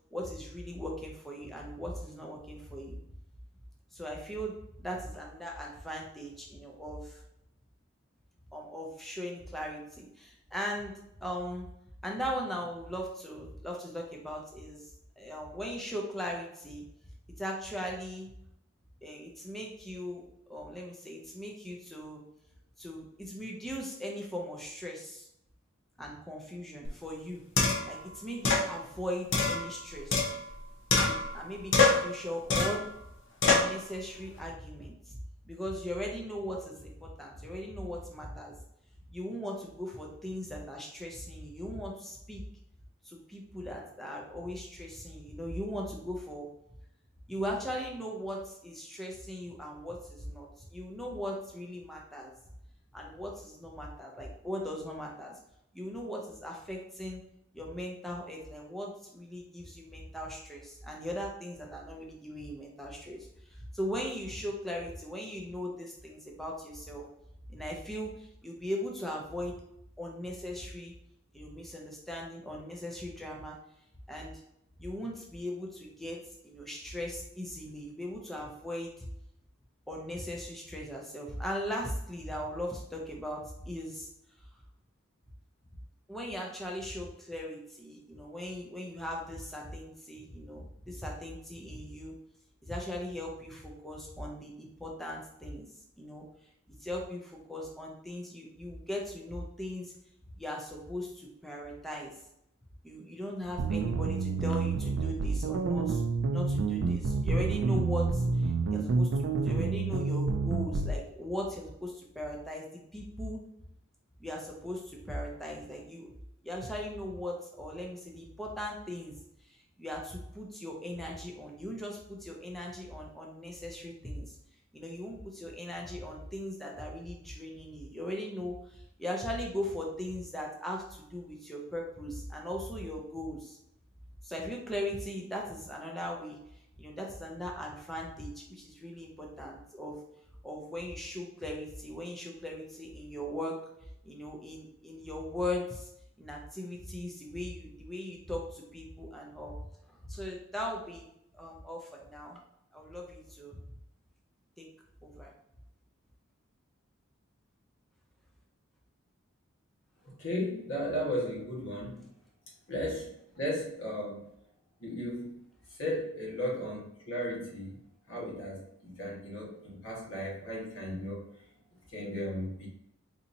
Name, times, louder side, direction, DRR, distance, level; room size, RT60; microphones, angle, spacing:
voice 1, 0.1-3.0 3.9-7.2 8.5-10.9 11.2-11.7 12.0-14.8 15.2-16.8 17.4-18.3 19.0-20.2 20.5-22.2 22.8-25.3 26.0-27.4 27.8-30.3 30.9-32.9 33.4-35.2 35.4-38.5 39.1-42.4 43.0-46.5 47.3-52.3 52.9-55.3 55.7-57.2 57.5-67.0 67.5-69.6 70.0-70.9 71.3-73.6 74.1-74.3 74.8-79.1 79.9-84.1 86.1-92.2 92.6-95.7 96.0-96.2 96.8-99.9 100.4-102.2 102.8-106.0 106.3-112.7 112.9-113.4 114.2-116.1 116.4-119.1 119.4-124.4 124.7-133.6 134.2-136.4 136.8-140.0 140.4-143.6 144.0-145.9 146.2-149.5 150.1-151.1 151.3-152.4 152.7-153.6 154.6-154.7 155.0-155.3, equal, ahead, -2 dB, 0.4 m, -39 dB
sound 1, 26.9-27.0 27.6-28.0 28.5-28.7 29.3-30.6 30.9-31.4 31.7-32.1 32.5-32.9 33.4-33.8, left 3 dB, 60° left, 0.7 m, -25 dB
sound 2, 103.6-111.0, right 4 dB, 70° right, 0.3 m, -29 dB
voice 2, 160.2-162.1 162.7-164.2 164.8-165.3 165.7-167.8 168.1-171.3 171.9-172.7, equal, 80° left, -4 dB, 1.4 m, -35 dB
4.0 x 2.7 x 2.6 m, 0.77 s
head